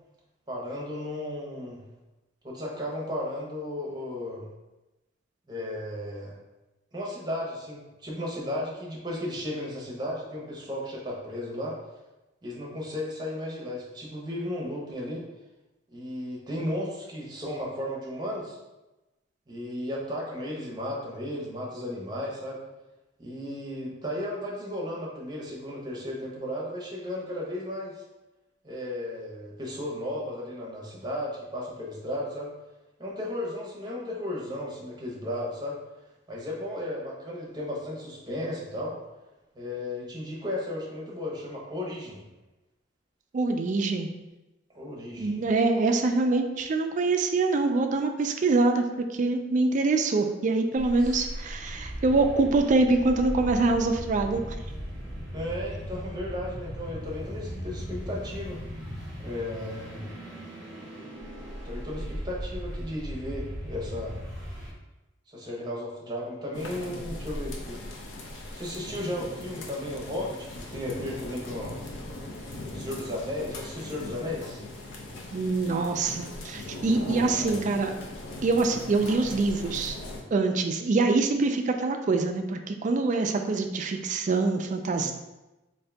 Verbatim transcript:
parando num. Todos acabam parando ó, é, numa cidade, assim. Tipo uma cidade que depois que eles chegam nessa cidade, tem um pessoal que já tá preso lá. E eles não conseguem sair mais de lá. Eles, tipo, vivem num looping ali. E tem monstros que são na forma de humanos e atacam eles e matam eles, matam os animais, sabe? E daí ela vai desenrolando na primeira, segunda, terceira temporada, vai chegando cada vez mais é, pessoas novas ali na, na cidade que passam pela estrada, sabe? É um terrorzão, assim, não é um terrorzão assim daqueles bravos, sabe? Mas é bom, é bacana, ele tem bastante suspense e tal. É, e te indico essa, eu acho que é muito boa, chama Origem. Origem. Origem. É, essa realmente eu não conhecia, não. Vou dar uma pesquisada, porque me interessou. E aí, pelo menos, eu ocupo o tempo enquanto não começa House of Dragon. É, então, é verdade, né? Então, eu também tô nessa expectativa. É, também tô na expectativa aqui de, de ver essa, essa série House of Dragon. Também, deixa eu ver aqui. Você assistiu já o filme também, o Hobbit, que tem a ver também com o Senhor dos Anéis? Você assistiu o Senhor dos Anéis? Nossa. E, e assim, cara, eu, assi- eu li os livros antes. E aí sempre fica aquela coisa, né? Porque quando é essa coisa de ficção, fantasia,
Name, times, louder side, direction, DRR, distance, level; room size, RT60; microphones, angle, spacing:
voice 1, 0.5-1.8 2.4-4.5 5.5-6.4 6.9-11.8 12.4-15.3 15.9-18.6 19.5-22.7 23.2-28.0 28.6-32.5 33.0-35.8 36.3-39.0 39.5-42.2 44.7-45.4 51.0-51.2 55.3-58.6 59.2-60.1 61.6-64.2 65.3-67.8 68.5-71.8 72.7-74.6, left 1 dB, 20° right, -3 dB, 0.8 m, -34 dB
voice 2, 43.3-44.1 45.2-48.8 49.1-54.4 75.3-77.9 78.4-80.0 80.3-85.1, right 3 dB, 40° right, 5 dB, 0.3 m, -25 dB
sound 1, 50.8-64.7, equal, ahead, 1.2 m, -38 dB
sound 2, 66.5-80.2, left 1 dB, 70° left, 0.6 m, -39 dB
3.7 x 2.6 x 3.3 m, 1.0 s
head